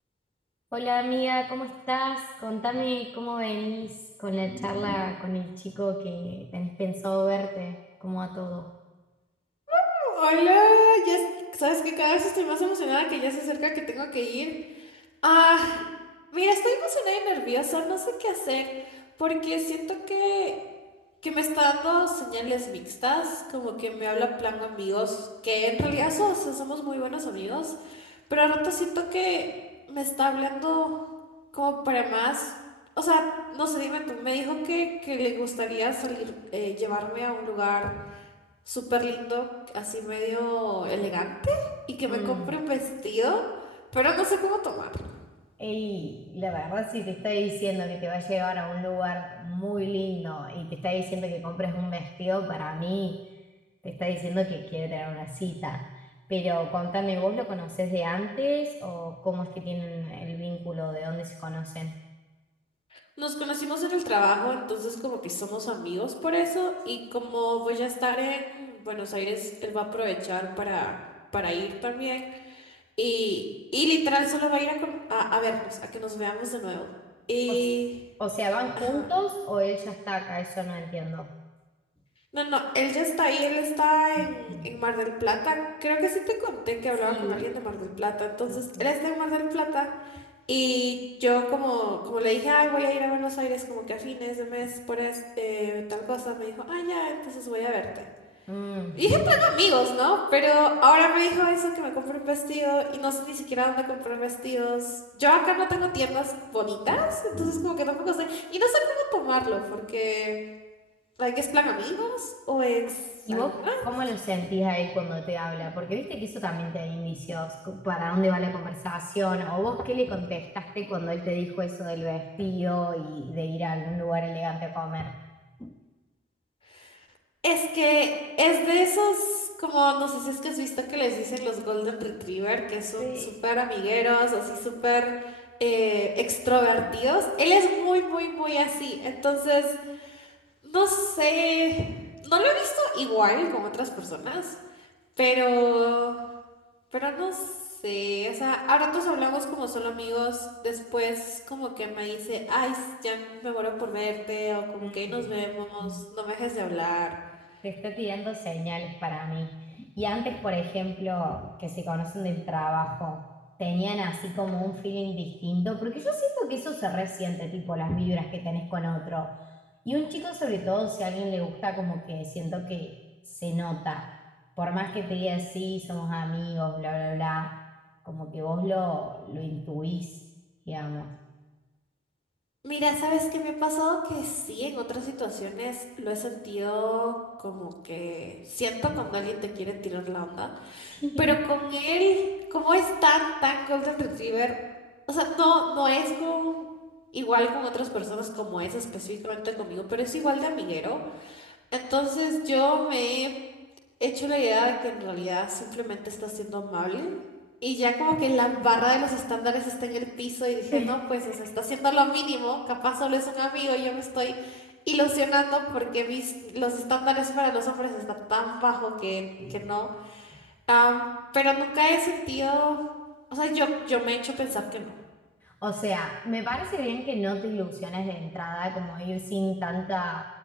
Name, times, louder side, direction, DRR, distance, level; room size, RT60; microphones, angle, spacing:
voice 1, 0.7-8.7 42.1-42.6 45.6-53.2 53.8-62.0 77.5-77.7 78.2-81.3 84.2-84.7 87.0-87.5 88.5-88.8 98.5-99.2 106.9-107.0 107.3-107.7 113.3-113.6 113.8-125.1 125.6-125.7 133.0-133.4 154.8-155.3 155.8-156.0 157.6-163.2 163.6-169.3 169.8-172.9 173.3-174.1 174.6-177.5 178.0-180.2 180.7-181.2 190.8-191.4 210.7-211.4 219.4-219.7 220.3-220.4 225.4-230.2, equal, 10° left, 3 dB, 1.2 m, -31 dB
voice 2, 9.7-11.2 11.6-14.9 15.2-16.0 16.3-20.5 21.2-29.5 29.9-30.9 31.5-32.5 33.0-33.2 33.5-37.9 38.7-39.5 39.7-41.6 42.0-43.4 43.9-45.0 63.2-70.9 71.3-73.4 73.7-76.9 77.3-77.9 78.8-79.1 82.3-90.2 90.5-98.1 98.9-110.4 111.2-113.0 113.3-113.8 127.4-128.1 128.4-139.7 140.0-140.3 140.6-142.0 142.2-144.4 145.2-146.2 146.9-147.4 147.8-152.8 153.0-157.1 182.6-192.2 192.5-194.5 195.1-196.7 197.1-203.3 204.0-207.2 207.6-220.4 220.7-221.1 221.3-222.8 223.3-224.9, left 1 dB, 30° left, 6 dB, 3.1 m, -26 dB
19.5 x 18.5 x 9.9 m, 1.2 s
head